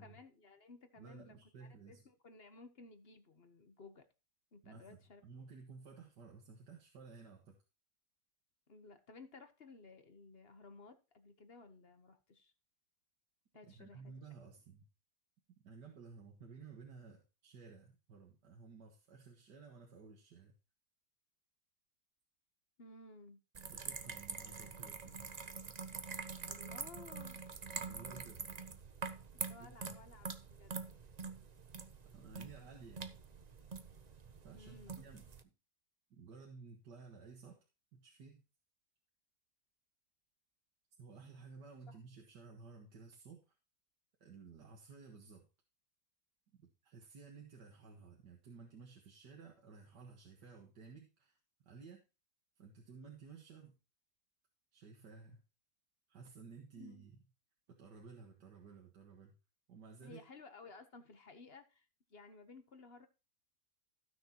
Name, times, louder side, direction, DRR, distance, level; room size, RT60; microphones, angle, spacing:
voice 1, 0.0-1.4 1.6-4.1 4.5-5.2 8.7-12.5 13.5-14.1 22.8-23.4 26.5-27.4 29.3-30.8 34.5-35.0 41.9-42.0 56.8-57.0 60.0-63.1, left 3 dB, 40° left, 9 dB, 1.1 m, -57 dB
voice 2, 1.0-2.0 4.6-7.6 13.6-14.9 15.6-20.6 23.7-25.3 27.8-28.5 29.6-29.9 32.1-33.2 34.4-35.5 36.1-37.6 37.9-38.4 41.0-43.6 44.2-45.5 46.5-52.0 52.6-53.7 54.7-55.4 56.1-57.2 57.7-59.4 59.7-60.2, right 5 dB, 70° right, 1 dB, 2.2 m, -55 dB
sound 1, 23.5-35.4, right 5 dB, 50° right, 0.5 m, -46 dB
15.5 x 6.4 x 3.0 m, 0.30 s
omnidirectional pair, 1.9 m